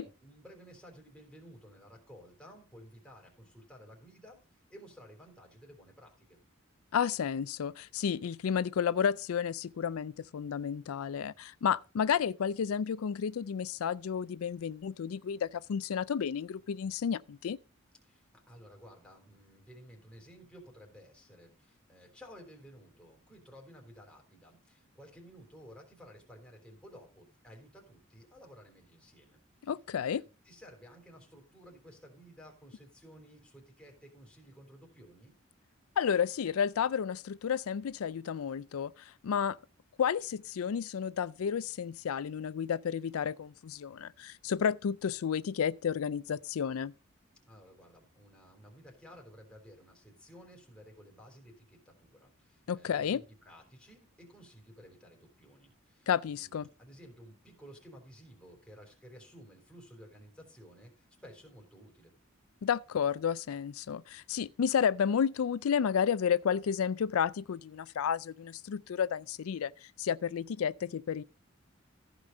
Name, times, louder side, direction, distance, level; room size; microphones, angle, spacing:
voice 1, 0.0-6.4 18.0-29.7 30.0-35.4 47.5-62.1, equal, 5° left, 3.5 m, -54 dB
voice 2, 6.9-17.6 29.7-30.2 36.0-39.6 40.0-46.9 52.7-53.2 56.1-56.7 62.6-71.2, left 7 dB, 90° left, 0.4 m, -31 dB
15.0 x 5.2 x 5.1 m
head